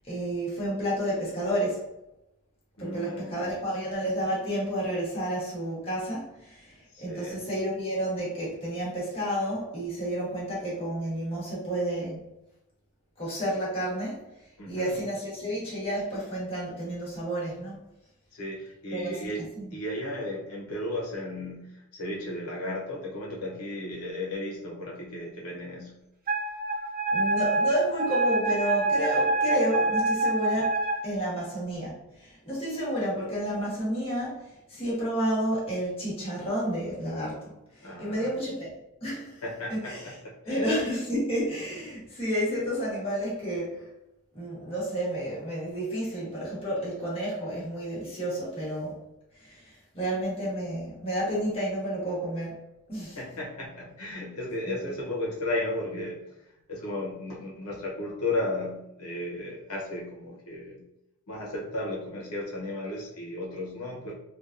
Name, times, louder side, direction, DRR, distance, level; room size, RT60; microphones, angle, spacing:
voice 1, 0.1-1.9 2.8-12.2 13.2-14.2 14.7-17.8 18.9-19.7 27.1-37.4 37.7-38.8 39.0-39.4 39.7-40.1 40.4-43.9 44.3-49.0 49.4-52.6 52.9-53.2 54.7-54.8, equal, 25° left, -8 dB, 1.3 m, -31 dB
voice 2, 2.8-3.5 6.9-7.4 14.6-15.0 18.3-19.4 19.7-25.9 37.8-38.5 39.4-40.6 53.0-56.2 56.7-60.8 61.3-64.1, left 1 dB, 85° left, -4 dB, 0.8 m, -34 dB
Wind instrument woodwind instrument, 26.3-31.0, right 2 dB, 45° right, 0.4 m, -26 dB
3.4 x 2.3 x 2.5 m, 0.85 s
head